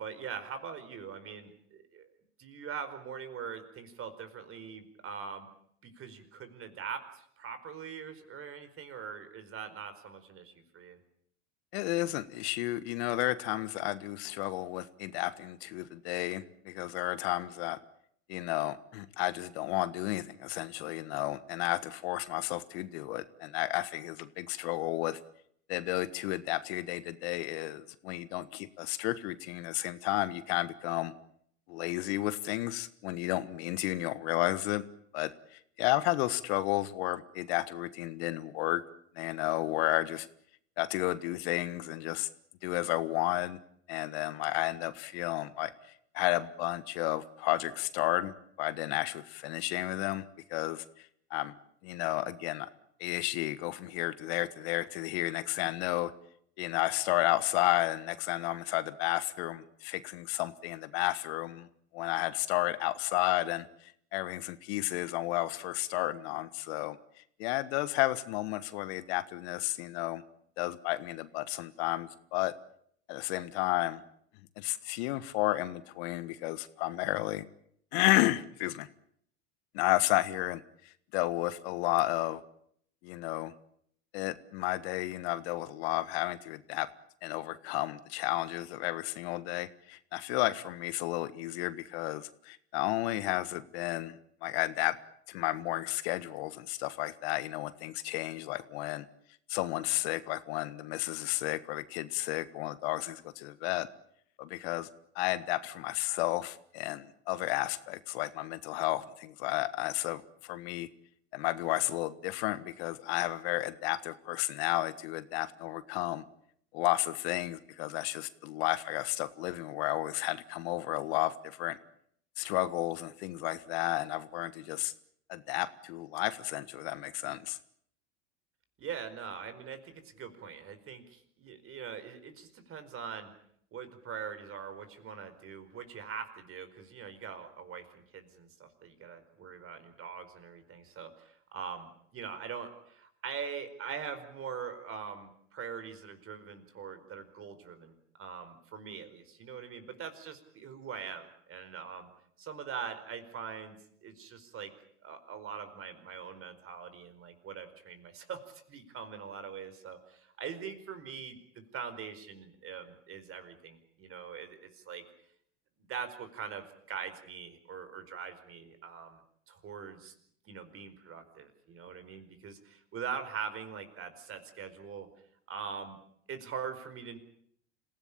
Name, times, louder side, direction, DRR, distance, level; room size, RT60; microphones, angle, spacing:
voice 1, 0.0-2.1 2.4-5.5 5.8-11.0 128.8-133.3 133.7-152.1 152.4-154.7 155.0-165.0 165.8-169.2 169.5-170.1 170.4-175.1 175.5-176.0 176.3-177.2, right 7 dB, 40° right, 11 dB, 4.8 m, -42 dB
voice 2, 11.7-17.8 18.3-25.2 25.7-31.1 31.7-34.8 35.1-38.8 39.1-40.3 40.8-42.3 42.6-43.6 43.9-45.7 46.1-50.2 50.5-51.6 51.8-52.7 53.0-56.1 56.6-61.7 61.9-67.0 67.4-70.2 70.6-72.5 73.1-74.0 74.6-77.5 77.9-78.9 79.7-80.6 81.1-82.4 83.0-83.5 84.1-86.9 87.2-95.0 95.3-99.0 99.5-103.9 104.4-104.9 105.1-110.9 111.3-116.2 116.7-121.8 122.4-124.9 125.3-127.6, left 18 dB, 60° left, 14 dB, 1.5 m, -32 dB
27.0 x 17.5 x 8.8 m, 0.67 s
hypercardioid pair, 85°, 35 cm